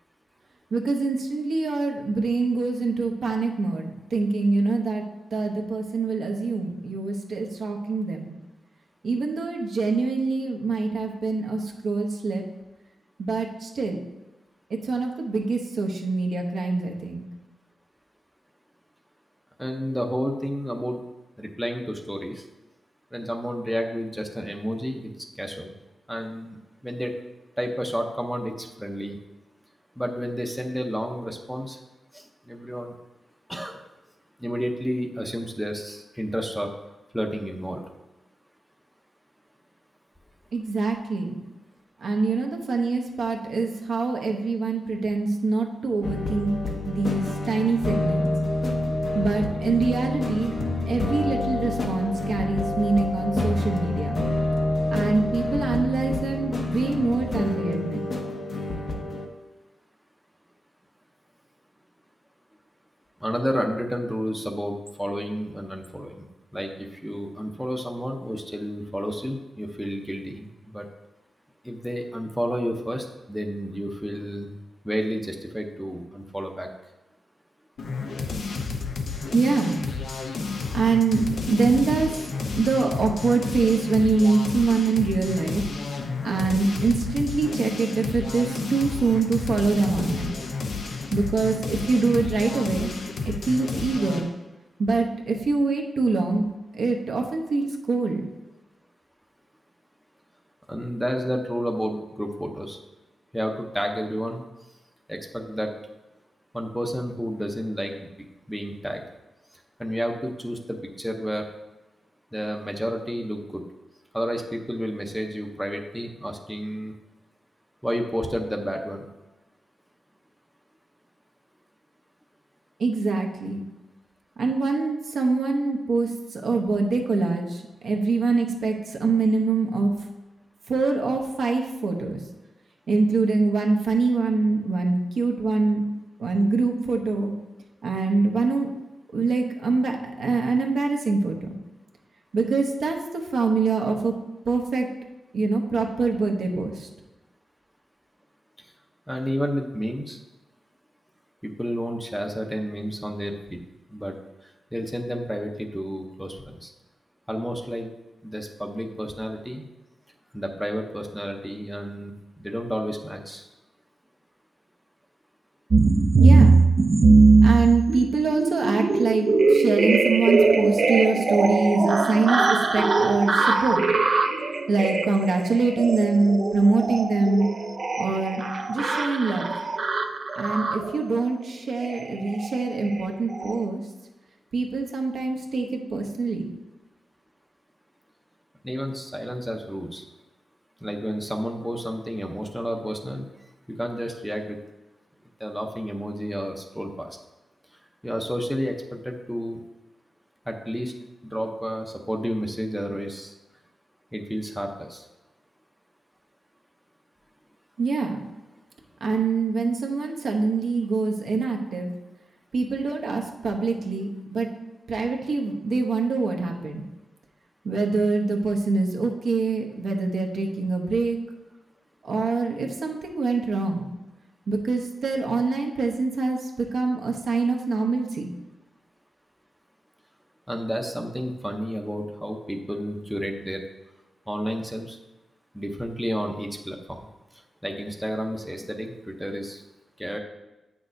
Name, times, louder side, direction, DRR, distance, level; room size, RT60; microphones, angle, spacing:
voice 1, 0.7-5.1 5.3-8.3 9.0-12.4 13.2-14.0 14.7-17.2 40.5-41.4 42.0-46.5 46.9-48.3 49.1-50.5 50.9-54.2 54.9-58.0 79.3-79.8 80.7-82.1 82.5-85.6 86.2-90.3 91.1-92.9 93.3-94.3 94.8-96.5 96.7-98.3 122.8-123.6 124.4-129.9 130.7-132.2 132.9-135.8 136.2-137.3 137.8-138.7 139.1-141.5 142.3-144.1 144.5-144.9 145.3-146.9 166.2-166.6 167.4-173.8 174.7-177.5 178.0-178.4 178.7-179.5 180.4-183.8 184.5-186.5 207.8-208.2 209.0-211.9 212.5-214.5 214.9-216.8 217.6-221.2 222.1-223.9 224.5-228.3, right 3 dB, 70° right, 1 dB, 0.8 m, -24 dB
voice 2, 19.6-21.0 21.4-22.4 23.1-25.1 25.4-25.7 26.1-26.6 26.8-27.1 27.6-29.2 30.0-31.8 32.1-32.9 33.5-33.8 34.4-36.7 37.1-37.9 63.2-66.2 66.5-70.9 71.6-74.6 74.8-76.7 100.7-102.8 103.3-104.4 105.1-105.7 106.5-109.0 109.8-111.4 112.3-113.6 114.1-116.9 117.8-119.1 149.1-150.2 151.4-153.6 153.9-154.2 154.7-156.7 157.3-157.9 158.2-159.7 160.3-162.1 162.4-163.4 188.6-190.0 190.8-193.3 193.8-194.6 195.4-197.2 198.0-199.6 200.5-200.9 201.3-203.3 204.1-205.0 230.5-233.6 234.3-235.0 235.5-237.1 237.6-239.6 240.0-240.2, equal, ahead, 1 dB, 0.7 m, -31 dB
sound 1, 46.0-59.3, left 2 dB, 45° left, 0.8 m, -28 dB
sound 2, 77.8-94.3, left 4 dB, 75° left, 0.7 m, -31 dB
sound 3, 165.7-181.1 181.8-182.1 182.3-182.6 182.8-183.0 183.3-183.5, right 3 dB, 45° right, 0.4 m, -21 dB
8.3 x 6.1 x 2.6 m, 1.1 s
wide cardioid pair, 115°, 0 cm